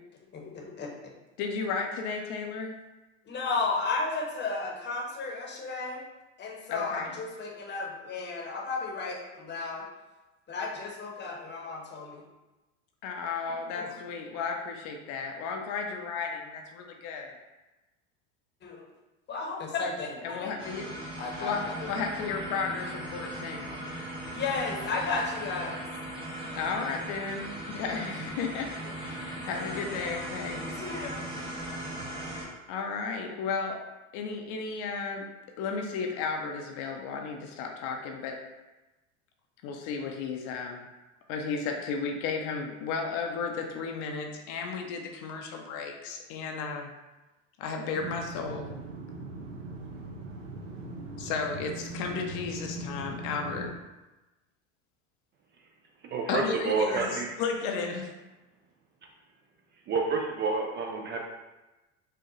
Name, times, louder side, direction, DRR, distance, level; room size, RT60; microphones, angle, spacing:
voice 1, 0.3-0.9 3.3-6.0 6.4-9.8 10.5-12.2 13.8-13.9 18.6-18.9 19.3-20.5 21.2-21.9 24.3-25.8 30.5-31.2, left 3 dB, 30° left, 0 dB, 0.9 m, -33 dB
voice 2, 1.4-2.7 6.7-7.2 13.0-17.3 20.2-20.9 21.4-23.7 26.5-28.7 29.0-30.6 32.7-33.8 34.1-35.3 35.6-38.4 39.6-40.8 41.3-46.9 47.6-48.7 51.2-53.7 56.3-58.1, left 5 dB, 55° left, 3 dB, 0.6 m, -34 dB
sound 1, 20.6-32.4, right 1 dB, 15° right, 1.0 m, -38 dB
sound 2, 47.9-53.7, right 2 dB, 90° right, 0.6 m, -40 dB
voice 3, 56.1-57.3 59.9-61.3, right 4 dB, 30° right, 1 dB, 0.4 m, -29 dB
4.7 x 2.1 x 3.1 m, 1.1 s
hypercardioid pair, 85°, 37 cm